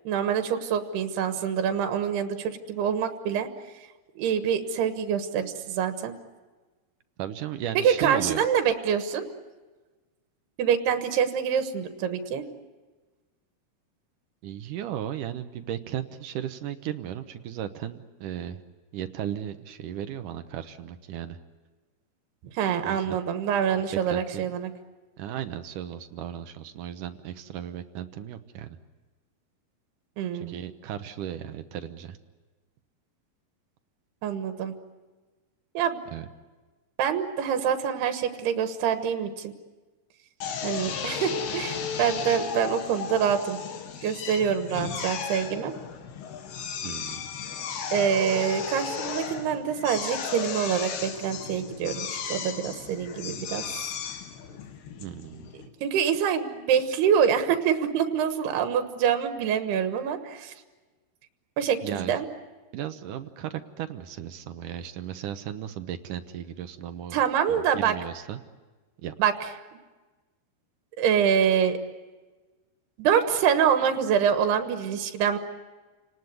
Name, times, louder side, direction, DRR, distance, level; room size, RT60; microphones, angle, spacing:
voice 1, 0.1-3.5 4.2-6.1 7.8-9.3 10.6-12.4 22.6-24.7 30.2-30.6 34.2-34.7 35.8-36.0 37.0-39.5 40.6-43.6 44.0-45.7 47.9-53.6 55.5-60.5 61.6-62.3 67.1-67.9 69.2-69.3 71.0-71.8 73.0-75.4, right 8 dB, 90° right, 7 dB, 3.4 m, -25 dB
voice 2, 7.2-8.4 14.4-18.6 18.9-21.4 22.8-23.2 23.9-24.5 25.2-28.8 30.3-32.2 36.1-36.3 46.8-47.3 55.0-55.5 61.8-62.2 62.7-67.2 67.5-68.4 69.0-69.1, right 10 dB, 70° right, 9 dB, 2.2 m, -35 dB
Drill, 40.4-55.7, left 7 dB, 85° left, 3.9 m, -35 dB
30.0 x 18.5 x 9.6 m, 1.3 s
omnidirectional pair, 4.5 m